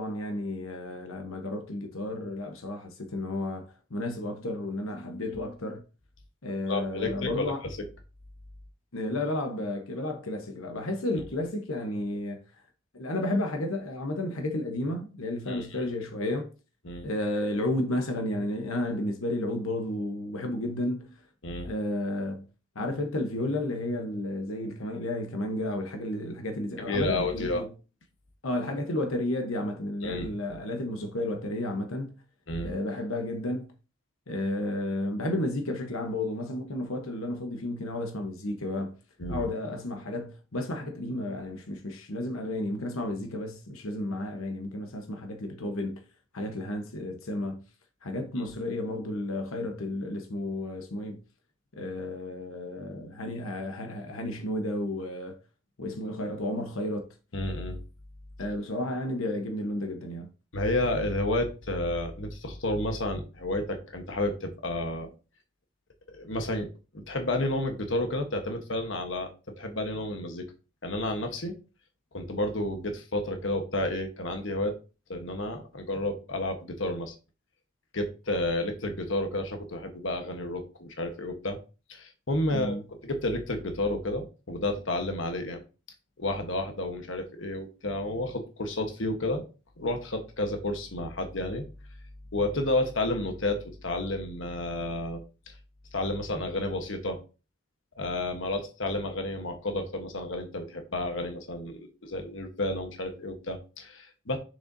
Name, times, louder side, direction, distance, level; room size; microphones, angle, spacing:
voice 1, 0.0-5.8 6.4-7.7 8.9-12.4 12.9-16.5 17.0-21.2 21.6-22.5 22.7-27.7 28.4-32.2 32.6-33.7 34.3-38.9 39.3-46.0 46.3-47.6 48.0-51.2 51.7-55.4 55.8-57.1 58.4-60.3 82.5-82.8, left 1 dB, 90° left, 1.1 m, -32 dB
voice 2, 6.7-7.8 15.5-15.9 16.8-17.1 21.4-21.7 26.9-27.6 30.0-30.3 32.5-32.7 39.2-39.5 57.3-57.8 60.5-65.1 66.1-66.7 66.9-69.3 69.6-70.4 70.8-71.5 72.1-74.7 75.1-77.1 77.9-81.6 81.9-85.6 86.2-89.4 89.8-91.6 92.3-95.2 95.9-97.2 97.9-104.4, left 1 dB, 70° left, 1.2 m, -31 dB
6.6 x 6.5 x 2.7 m
head